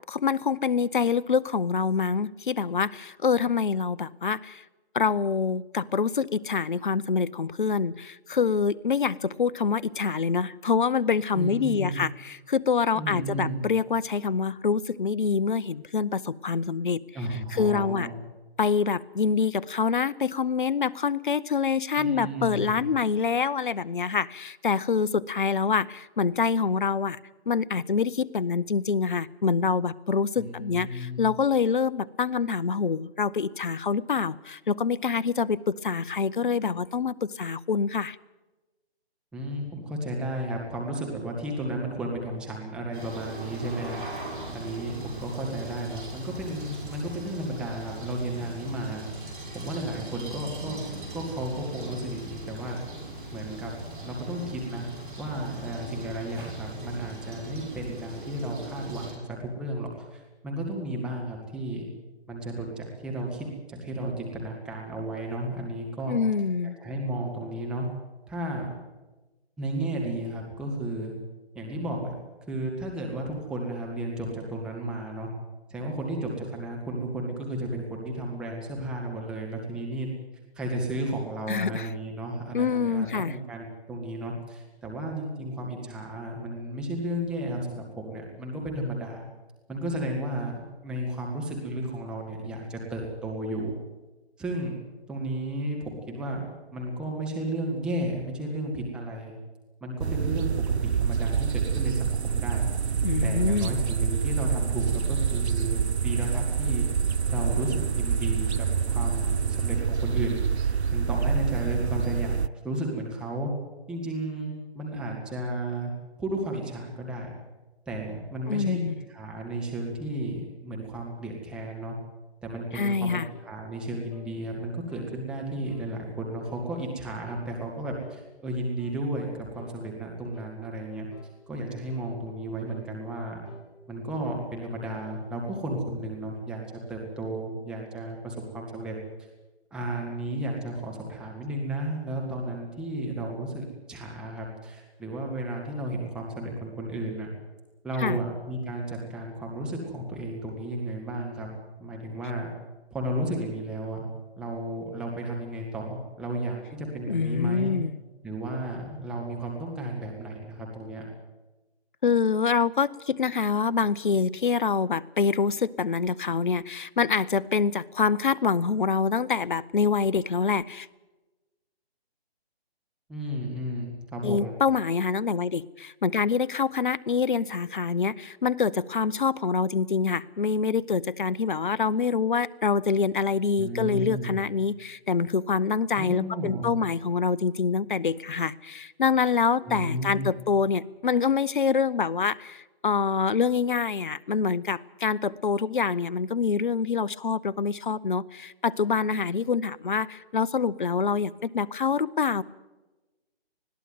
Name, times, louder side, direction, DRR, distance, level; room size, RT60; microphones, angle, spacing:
voice 1, 0.1-4.6 4.9-17.1 17.5-18.1 18.6-27.2 27.5-38.2 66.1-66.8 81.5-81.9 82.5-83.4 103.0-103.8 118.5-119.0 122.7-123.3 148.0-148.2 157.1-158.0 162.0-170.9 174.2-202.4, left 5 dB, 50° left, 22 dB, 0.7 m, -26 dB
voice 2, 11.3-12.0 12.9-13.6 17.1-18.1 22.0-22.6 30.4-31.3 39.3-44.2 44.5-50.8 51.1-52.8 53.3-53.7 54.0-54.9 55.2-61.9 62.3-66.2 66.6-67.9 68.3-68.7 69.6-71.1 71.6-72.1 72.5-75.3 75.7-80.1 80.6-89.2 89.7-90.5 90.8-93.7 94.4-94.8 95.1-99.3 99.8-102.9 103.2-106.9 107.3-112.3 112.6-113.5 113.9-115.9 116.2-117.3 117.9-118.8 119.1-122.0 122.4-131.1 131.5-133.4 133.9-136.6 136.9-139.0 139.7-147.3 147.8-151.5 151.8-152.5 152.9-154.1 154.4-157.7 158.2-161.1 173.1-174.6 183.6-184.3 186.0-186.7 189.6-190.3, right 1 dB, 5° right, -1 dB, 1.7 m, -33 dB
sound 1, 42.9-59.1, right 1 dB, 50° right, 6.2 m, -39 dB
sound 2, 100.0-112.5, right 6 dB, 85° right, 0.6 m, -26 dB
sound 3, 123.3-123.6 124.1-124.3 124.9-125.1 125.7-125.9 126.4-126.7 127.2-127.5 128.0-128.2 128.8-129.0 129.5-129.8 130.3-130.6 131.1-131.4 131.9-132.1 132.7-132.9 133.5-133.7 134.2-134.5 134.8-135.3, left 4 dB, 25° left, 2.8 m, -51 dB
21.0 x 14.0 x 9.3 m, 1.1 s
figure-of-eight pair, 150°, 32 cm